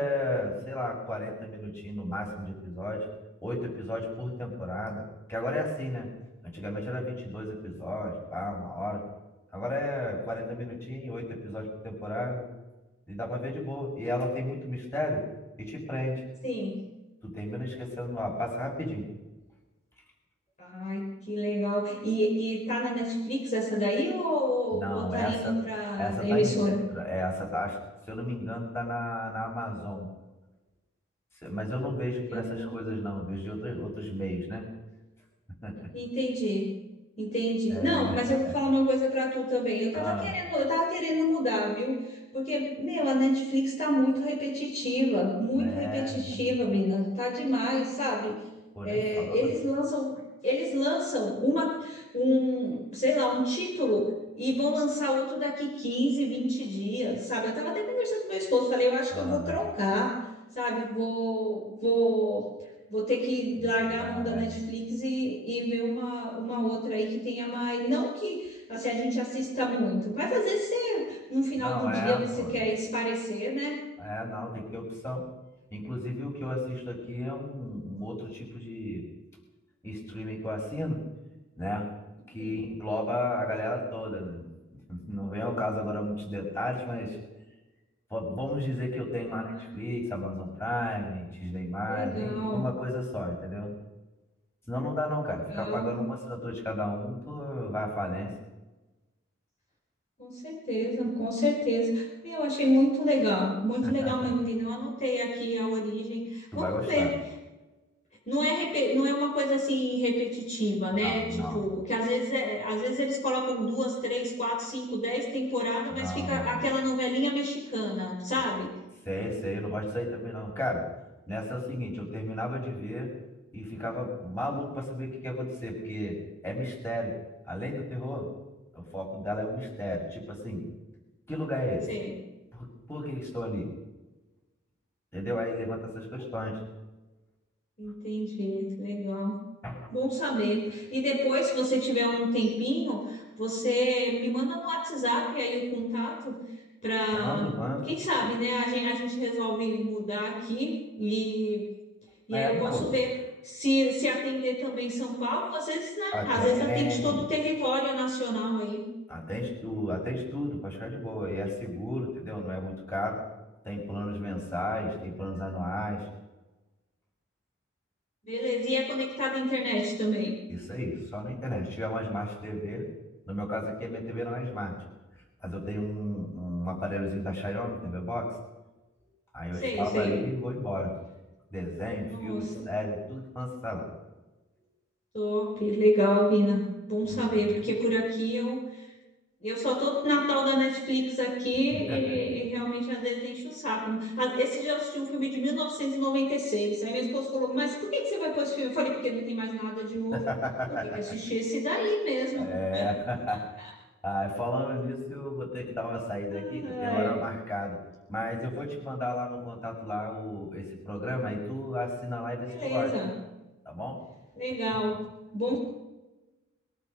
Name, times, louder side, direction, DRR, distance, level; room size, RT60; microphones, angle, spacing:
voice 1, 0.0-3.1 3.4-5.0 5.3-6.1 6.4-9.0 9.5-12.5 13.1-15.2 15.6-16.2 17.2-19.1 24.7-25.5 26.0-27.8 28.1-30.1 31.4-34.7 35.6-35.9 37.7-38.2 38.4-38.5 39.9-40.4 45.6-46.5 48.7-49.4 59.1-59.6 63.7-64.6 71.6-72.5 74.0-75.2 75.7-79.1 79.8-81.0 81.6-81.9 82.3-84.5 84.7-87.2 88.1-93.7 94.7-98.3 103.8-104.3 106.5-107.1 111.0-111.6 115.9-116.6 119.0-120.8 121.3-123.1 123.5-126.2 126.4-127.1 127.5-128.3 128.7-130.6 131.3-131.9 132.5-133.7 135.1-136.6 139.6-139.9 147.1-147.8 152.3-152.9 156.1-157.2 159.1-163.2 163.6-166.1 170.5-172.9 173.3-174.8 175.4-178.4 179.3-180.9 181.5-183.9 187.1-187.6 191.7-192.3 200.1-201.0 202.3-203.5 204.0-207.8 208.1-212.9 213.6-214.0, left 1 dB, 15° left, 0 dB, 6.4 m, -33 dB
voice 2, 16.4-16.9 20.6-26.8 32.3-32.9 35.9-36.7 37.2-48.4 48.8-60.2 60.5-62.5 62.9-73.8 82.4-82.6 89.2-89.6 91.9-92.7 95.5-96.0 100.2-107.1 108.3-118.7 131.9-132.1 137.8-139.4 139.9-146.4 146.8-147.6 147.9-151.7 152.3-153.1 153.4-158.9 168.2-170.4 179.6-180.2 182.1-182.7 185.1-186.6 186.9-188.8 189.4-200.2 200.7-202.9 206.3-207.2 212.6-213.1 214.4-215.0 215.3-215.6, equal, 35° left, -1 dB, 5.0 m, -29 dB
23.0 x 22.0 x 5.5 m, 1.1 s
head